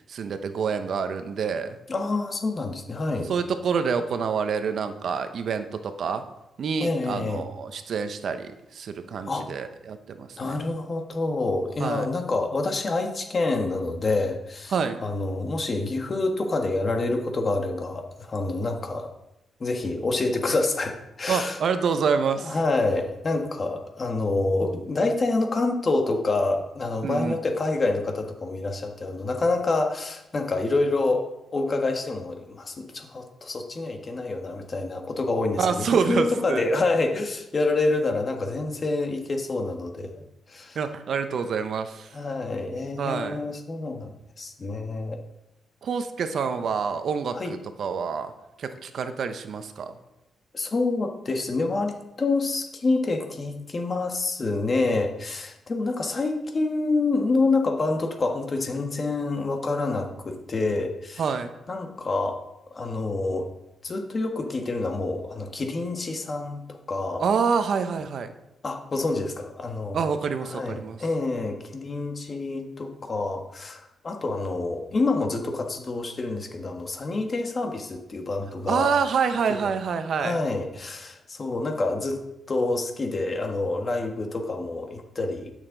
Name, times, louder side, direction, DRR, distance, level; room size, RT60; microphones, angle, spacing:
voice 1, 0.1-1.8 3.3-6.2 6.6-10.6 11.8-12.1 14.7-15.0 21.3-22.6 27.0-27.4 35.6-36.6 40.7-42.1 43.0-43.4 45.8-48.3 48.6-49.9 61.2-61.5 67.2-68.3 69.9-71.0 78.7-80.4, right 6 dB, 60° right, 9 dB, 0.8 m, -27 dB
voice 2, 1.9-3.3 6.8-7.4 9.2-9.5 10.4-14.7 15.0-19.1 19.6-21.6 22.4-31.3 31.5-40.1 40.5-40.8 42.1-45.2 47.3-47.5 50.5-61.2 61.7-62.4 62.7-63.5 63.8-67.2 68.6-70.1 70.5-78.9 80.2-82.2 82.5-85.5, left 3 dB, 35° left, 4 dB, 1.5 m, -27 dB
12.5 x 6.6 x 3.9 m, 0.88 s
cardioid pair, 95°, 0 cm